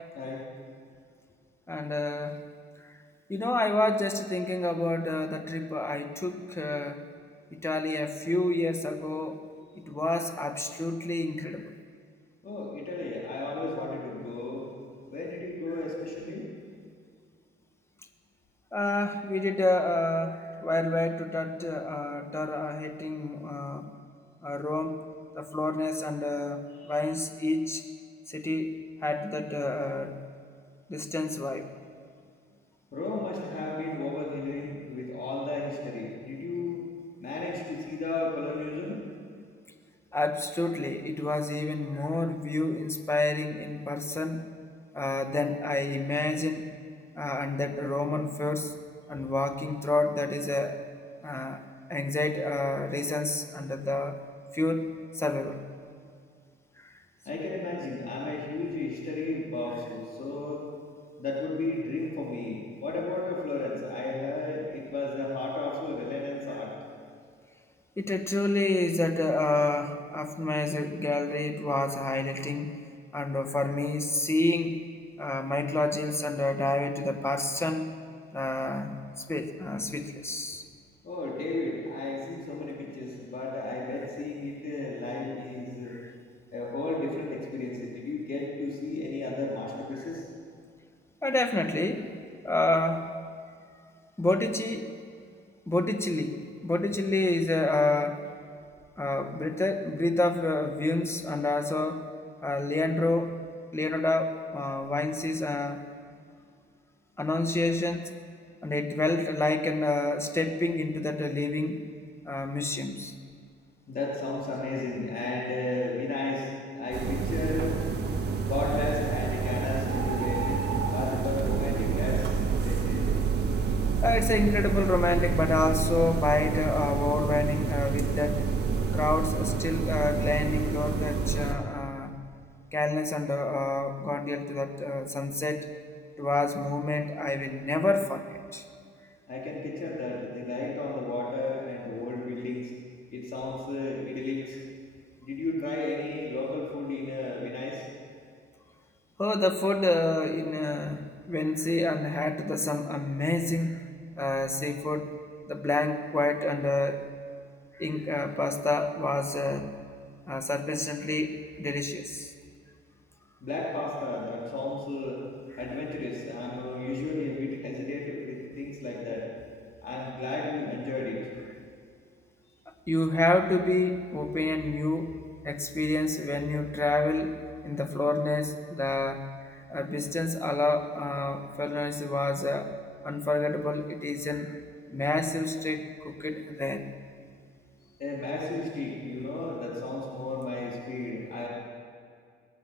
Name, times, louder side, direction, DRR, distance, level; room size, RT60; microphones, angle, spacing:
voice 1, 1.7-2.4 3.3-7.0 7.5-9.4 9.7-11.7 18.7-23.9 24.4-25.0 25.3-27.8 28.3-28.7 29.0-30.1 30.9-31.7 40.1-44.5 44.9-46.7 47.1-48.7 49.1-50.8 51.2-51.6 51.9-54.2 54.5-54.9 55.1-55.6 56.8-56.9 68.0-72.8 73.1-74.8 75.2-77.8 78.3-80.6 85.9-86.1 91.2-92.1 92.4-93.1 94.2-94.9 95.7-98.2 99.0-102.1 102.4-103.3 103.7-105.9 107.2-108.1 108.6-111.8 112.2-113.1 124.0-128.4 128.9-132.2 132.7-135.7 136.2-138.2 138.5-138.6 149.2-153.8 154.2-155.1 155.5-157.0 157.8-159.7 160.3-162.3 172.9-175.1 175.4-177.3 177.6-179.2 179.5-182.7 183.0-184.6 184.9-186.8, left 2 dB, 15° left, 7 dB, 1.2 m, -29 dB
voice 2, 12.4-14.7 15.1-16.4 26.8-27.0 32.9-36.8 37.2-39.0 57.2-60.6 61.2-66.7 81.0-86.0 86.5-90.3 113.9-116.5 116.7-117.8 118.4-120.6 120.9-123.0 139.3-142.7 143.1-144.6 145.2-147.9 163.4-165.2 165.6-169.3 169.8-171.3 188.0-191.5, left 2 dB, 45° left, -4 dB, 2.8 m, -33 dB
sound 1, 116.9-131.5, right 5 dB, 55° right, 1.6 m, -28 dB
20.5 x 8.5 x 6.1 m, 2.2 s
cardioid pair, 90°, 20 cm